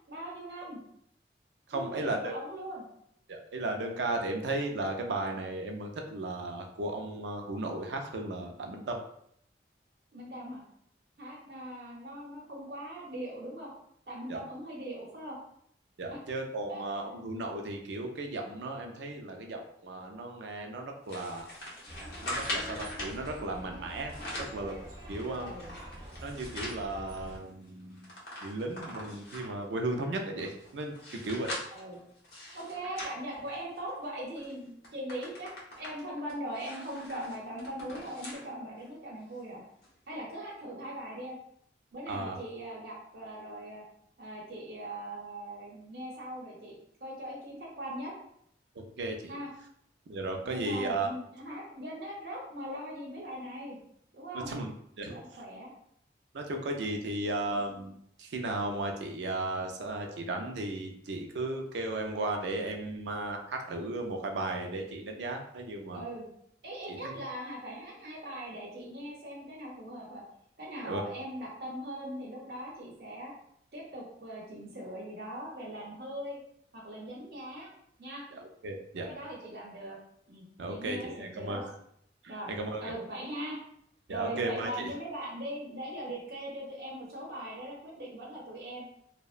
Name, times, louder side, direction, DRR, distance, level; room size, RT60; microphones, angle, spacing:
voice 1, 0.1-0.8 1.7-2.8 10.1-10.6 11.2-13.7 14.1-15.4 16.1-16.2 16.7-16.8 25.4-25.7 31.7-32.0 32.5-35.5 35.8-39.6 40.1-41.3 41.9-43.8 44.2-46.8 47.0-48.1 49.3-49.5 50.4-53.8 54.1-54.5 55.0-55.7 65.9-66.2 66.6-70.2 70.6-73.3 73.7-76.4 76.7-77.7 78.0-78.2 78.9-80.0 80.3-81.6 82.3-82.5 82.8-83.6 84.1-88.8, right 1 dB, 60° right, -3 dB, 0.8 m, -40 dB
voice 2, 1.7-2.3 3.3-9.0 14.3-14.4 16.0-21.5 22.2-24.8 25.1-25.5 26.2-28.1 28.4-30.9 31.2-31.6 42.1-42.4 48.8-49.4 50.1-51.1 54.5-55.1 56.3-66.1 66.9-67.2 70.8-71.0 78.3-79.1 80.6-81.6 82.2-82.9 84.1-84.9, right 2 dB, 85° right, 3 dB, 0.4 m, -35 dB
sound 1, 21.1-23.2 23.9-24.6 25.1-26.8 27.3-27.4 27.6-29.6 30.2-33.9 34.4-34.5 34.8-38.4 38.9-39.0 39.8-39.9, left 1 dB, 60° left, 0.7 m, -41 dB
sound 2, 21.9-27.4, equal, 20° right, 0.6 m, -46 dB
2.7 x 2.1 x 2.4 m, 0.70 s
head